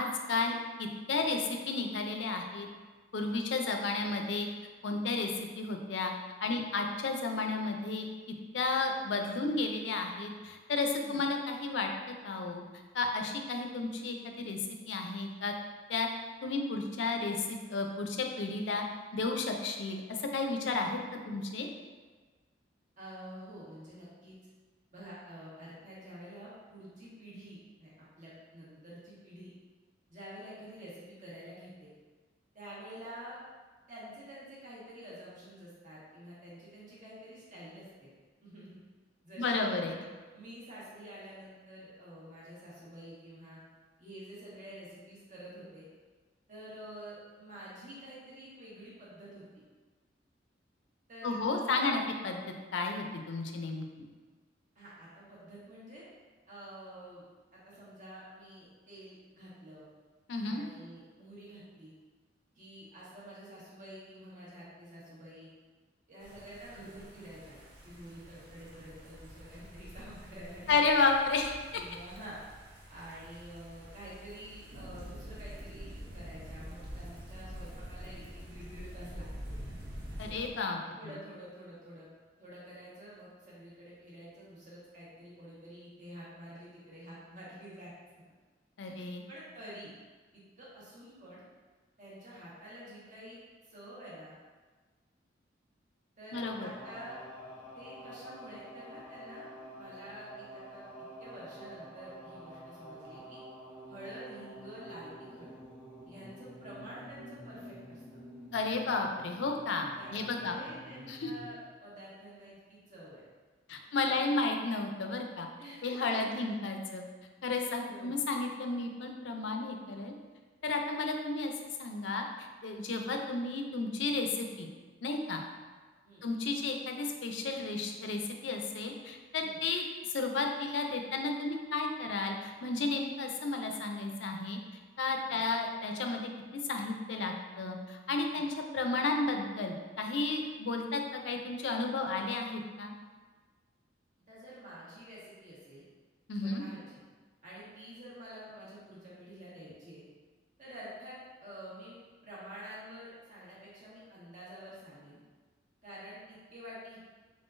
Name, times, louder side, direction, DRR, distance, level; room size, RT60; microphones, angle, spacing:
voice 1, 0.0-2.7 3.1-4.5 4.8-6.1 6.4-8.1 8.5-12.6 12.9-14.6 14.9-15.5 15.9-16.1 16.4-18.8 19.1-21.7 39.4-39.9 51.2-52.4 52.7-54.1 60.3-60.6 70.7-71.8 80.2-80.8 81.0-81.1 88.8-89.2 96.3-96.7 108.5-110.6 111.1-111.3 113.7-115.5 115.8-117.0 117.4-120.1 120.6-121.5 121.8-124.7 125.0-125.4 126.2-134.6 135.0-142.9 146.3-146.6, left 3 dB, 70° left, 3 dB, 0.4 m, -33 dB
voice 2, 23.0-24.4 24.9-29.5 30.1-31.9 32.5-33.4 33.9-38.1 38.4-38.8 39.2-39.8 40.3-43.6 44.0-45.8 46.5-49.6 51.1-51.9 54.7-56.0 56.5-57.3 57.5-59.8 60.4-61.9 62.5-65.5 66.1-67.6 67.8-71.1 71.7-72.4 72.9-79.6 80.1-80.4 80.9-82.1 82.4-87.9 88.8-89.9 90.6-91.4 92.0-94.3 96.2-97.2 97.7-100.8 101.2-103.4 103.9-105.5 106.0-108.2 110.0-113.2 114.0-114.2 115.6-116.5 117.8-118.2 125.3-125.5 126.0-126.2 129.4-129.6 135.3-135.5 138.3-138.5 144.3-145.8 146.4-147.0 147.4-150.0 150.6-155.2 155.8-157.0, equal, 45° right, -8 dB, 1.2 m, -49 dB
sound 1, 66.2-80.5, equal, 60° right, 0.7 m, -47 dB
sound 2, 96.3-111.6, equal, 10° left, 0.9 m, -49 dB
3.6 x 3.6 x 2.5 m, 1.4 s
head